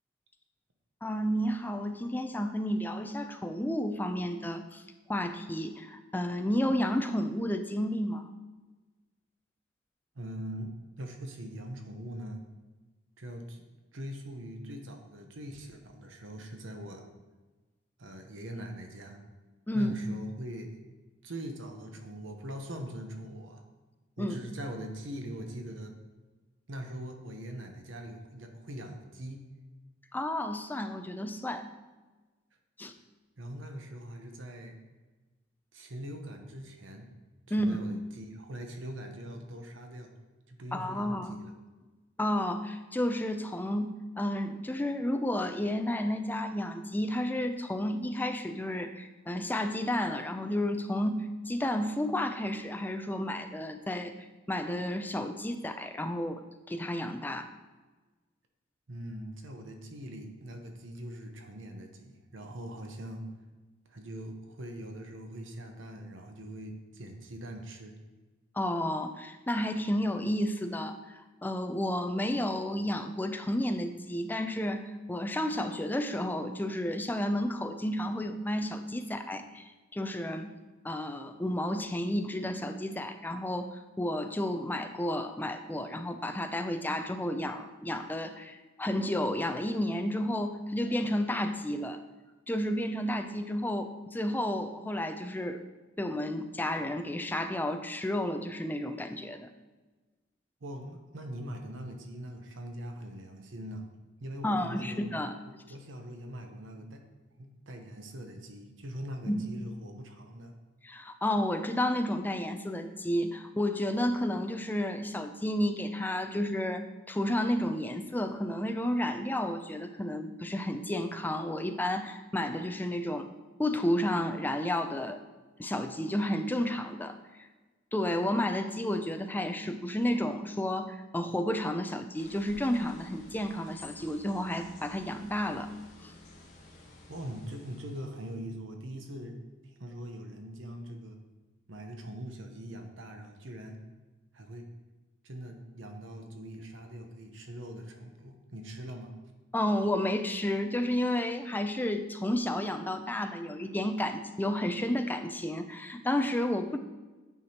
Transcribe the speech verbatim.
啊，你好，我今天想和你聊一下宠物方面的话题。呃，你有养宠物的经历吗？嗯，要说起养宠物呢，这要追追溯于最早的、最小的时候，是在我呃爷爷奶奶家。那个时嗯候会最早的宠物，我不知道算不算宠物啊。我只嗯是在我的记忆里，我记得那时候我我爷爷奶奶家里会养会养鸡，哦，算，我觉得算。然后那个时候还是在禽流感之前存在我的嗯，记忆，后来禽流感就要都杀掉了，就不允许养哦鸡了。哦，就是从嗯，就是如果爷爷奶奶家养鸡，它是从一开始就是嗯下鸡蛋了，然后就是从鸡蛋孵化开始，还是说买的在买的小鸡仔，然后给它养大？嗯，在我的记忆里，那个鸡就是成年的鸡，然后好像它就会有的时候会下蛋，然后就会捡鸡蛋吃。哦，那还挺有意思的。呃，我没有养过成年的鸡，但是我上小学的时候，就是校园门口经常会有卖小鸡仔，就是呃五毛钱一只的小鸡仔，然后我就买过买过，然后把它带回家之后养养的很久，养了一年之后，它就变成大鸡了。就是变成大鸡之后，最后后来就是被我们家人给杀掉吃肉了，就是那种感觉的。哇，那那你买的那个鸡，那个商家很良心呐，因为我听嗯，说过，是的。我我小时候也买过那个带带颜色的鸡，据说那个鸡是活不长的。哦，我知道那种带颜色的鸡，我觉得可能就是小鸡，你给它就是涂上那种颜色，可能那种染料，我觉得可能不是很健康。我一般买的就是那种不涂上燃料的小鸡，就很正常的。对，我买的鸡，我觉得它也是不是那种说呃活不长的小鸡，就是正常的很健康的小鸡，我最后还把它养大了。哦，你这你这个很有意思，我第一次听说有人将这个买的宠物小鸡养大，然后居然还会真的养到足以杀掉可以吃肉的程度。你吃了吗？嗯，我没吃，就是因为还是从小养到大的，有一点感，有很深的感情。当时我不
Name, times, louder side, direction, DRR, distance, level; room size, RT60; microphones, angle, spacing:
voice 1, 1.0-4.8 5.1-8.3 19.7-19.9 24.2-24.4 30.1-31.6 32.8-32.9 37.5-37.8 40.7-41.4 42.2-57.5 68.6-80.5 80.8-92.0 92.5-95.6 96.0-99.5 104.4-105.4 109.3-109.4 110.8-123.3 123.6-125.2 125.6-127.2 127.9-135.7 136.0-136.1 149.5-156.8, left 1 dB, 10° left, 7 dB, 0.4 m, -31 dB
voice 2, 10.1-12.4 13.2-13.6 13.9-17.1 18.0-19.2 19.7-20.8 21.2-23.6 24.2-26.0 26.7-29.4 33.4-34.8 35.7-37.1 37.5-40.1 40.5-41.5 58.9-63.2 63.9-68.0 100.6-103.9 104.2-105.0 105.7-107.0 107.3-110.5 137.1-139.4 139.6-141.2 141.7-143.8 144.3-144.6 145.2-149.1, right 1 dB, 70° right, 4 dB, 0.8 m, -42 dB
sound 1, 132.2-138.4, left 2 dB, 40° left, 1.4 m, -53 dB
9.2 x 6.0 x 2.9 m, 1.2 s
head